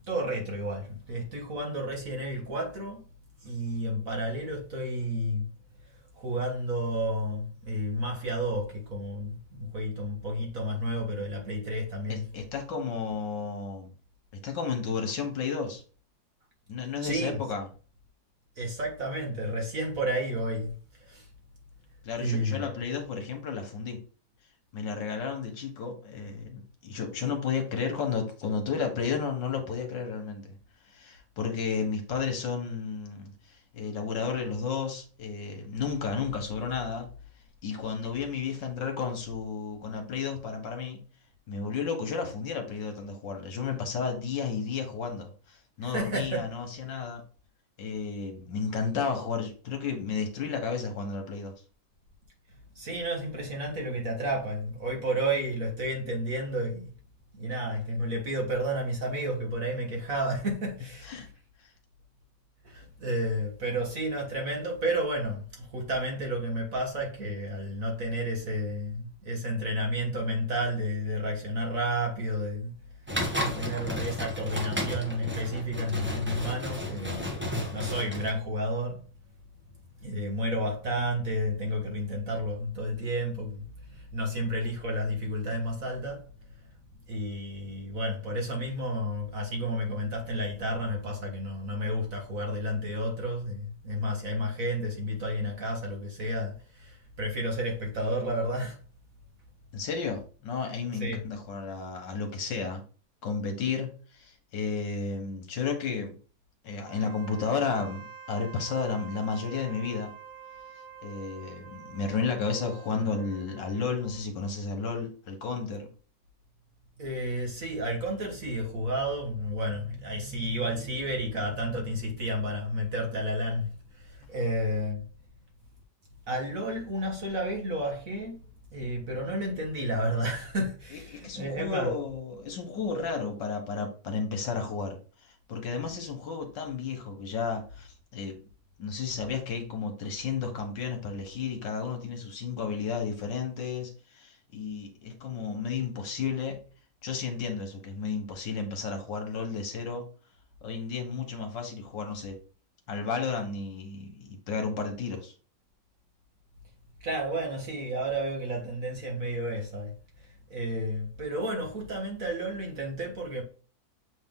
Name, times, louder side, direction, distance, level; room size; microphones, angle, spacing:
voice 1, 0.1-3.0 3.4-5.5 6.1-12.4 17.0-17.4 18.6-21.3 22.2-22.7 45.8-46.5 52.7-56.9 57.3-61.1 62.6-72.8 73.4-77.3 77.7-79.0 80.0-83.6 83.9-86.2 87.1-98.8 100.9-101.2 111.6-111.7 117.0-125.1 126.3-128.4 128.7-132.0 139.3-139.4 157.0-159.9 160.2-163.4, equal, 50° right, 1.6 m, -31 dB
voice 2, 12.1-13.9 14.4-15.8 16.7-17.7 22.0-24.0 24.7-30.5 30.9-37.1 37.6-41.0 41.5-47.2 47.8-51.5 61.0-61.3 99.7-102.8 103.2-103.9 104.1-106.2 106.6-110.1 111.0-115.9 130.9-135.0 135.5-138.4 138.8-146.6 147.0-150.1 150.6-152.4 152.9-155.3, left 5 dB, 75° left, 1.9 m, -32 dB
sound 1, 73.1-78.3, left 1 dB, 10° right, 0.7 m, -33 dB
Wind instrument woodwind instrument, 106.8-114.3, right 7 dB, 85° right, 2.3 m, -47 dB
7.3 x 3.6 x 3.6 m
omnidirectional pair, 2.0 m